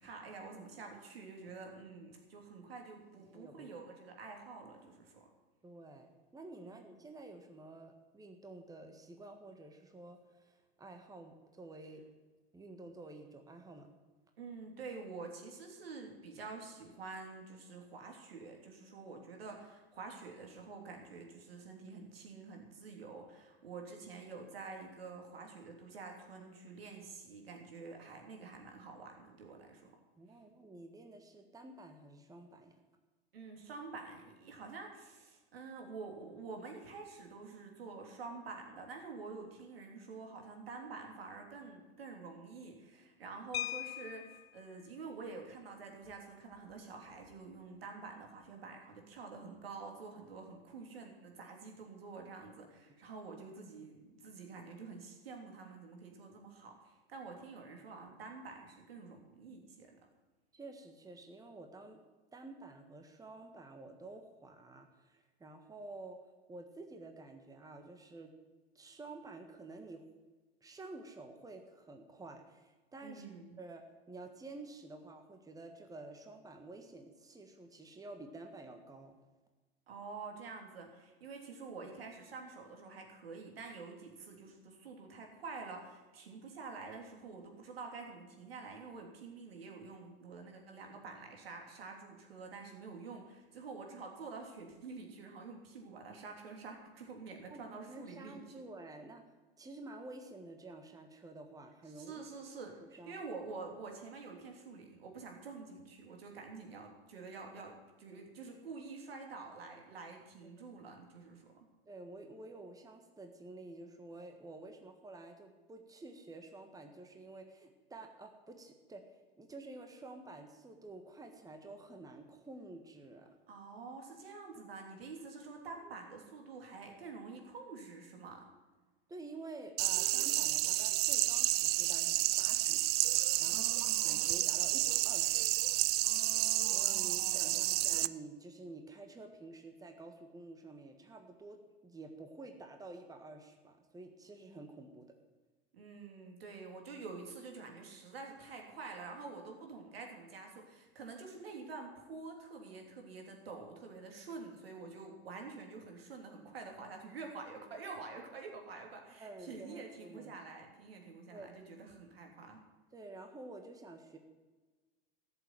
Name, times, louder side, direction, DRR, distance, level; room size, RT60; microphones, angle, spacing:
voice 1, 0.0-5.3 6.6-6.8 14.4-29.9 33.3-59.9 73.0-73.4 79.9-98.4 101.9-111.7 123.5-128.5 133.5-134.4 136.0-138.0 145.7-162.6, right 4 dB, 75° right, 2 dB, 3.3 m, -48 dB
voice 2, 3.3-3.7 5.6-12.0 12.5-13.9 30.2-32.7 60.5-62.0 62.3-66.2 66.5-68.3 68.8-70.1 70.6-73.3 73.6-79.2 97.5-99.2 99.6-102.2 102.8-103.2 108.1-108.2 111.9-123.3 124.6-124.7 129.1-132.9 133.1-135.6 136.7-141.6 141.8-145.1 159.2-160.4 161.3-161.5 162.9-164.2, right 2 dB, 10° right, 5 dB, 1.7 m, -50 dB
sound 1, 43.5-44.6 46.1-46.2 46.5-46.7 47.1-47.4, left 13 dB, 85° left, 0.5 m, -41 dB
sound 2, 129.8-138.1, right 19 dB, 35° right, 0.4 m, -30 dB
13.5 x 7.3 x 9.4 m, 1.2 s
hypercardioid pair, 95°, 30 cm